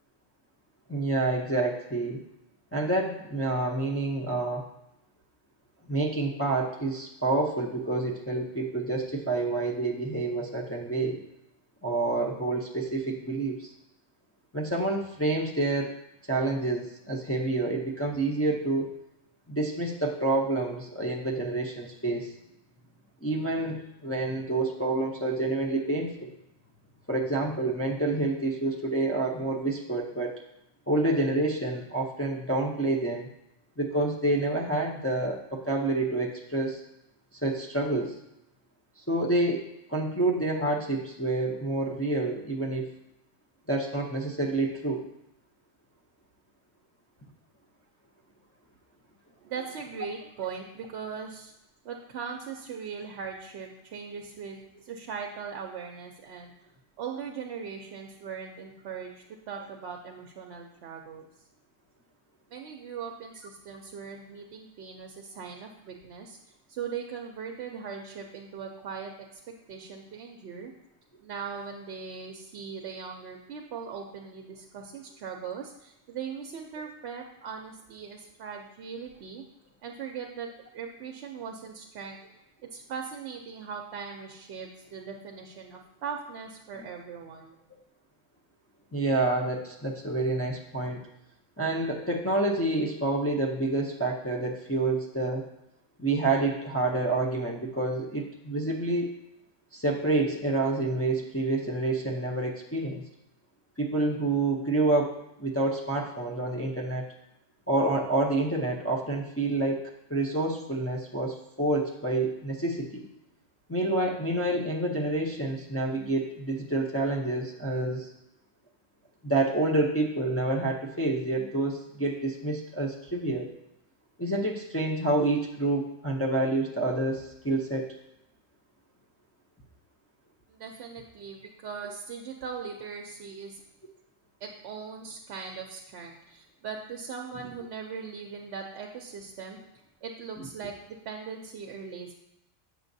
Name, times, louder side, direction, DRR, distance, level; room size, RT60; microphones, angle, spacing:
voice 1, 0.9-2.2 2.7-4.7 5.8-11.2 11.8-13.7 14.5-15.9 16.3-19.0 19.5-22.3 23.2-26.3 27.1-30.4 30.9-33.3 33.8-36.8 37.4-38.2 39.0-42.9 43.7-45.1 88.9-91.0 91.6-95.5 96.0-99.1 99.7-103.0 103.8-107.1 107.7-113.0 113.7-118.1 119.2-123.5 124.2-127.9 140.4-140.5, right 2 dB, 25° left, -2 dB, 0.3 m, -28 dB
voice 2, 49.4-51.5 51.8-56.5 57.0-61.3 62.5-66.4 66.7-69.4 69.7-70.7 71.2-79.4 79.8-82.2 82.6-87.6 130.5-133.6 134.4-139.6 140.0-142.1, right 6 dB, 65° right, 3 dB, 0.8 m, -39 dB
8.1 x 6.2 x 2.6 m, 0.85 s
omnidirectional pair, 1.3 m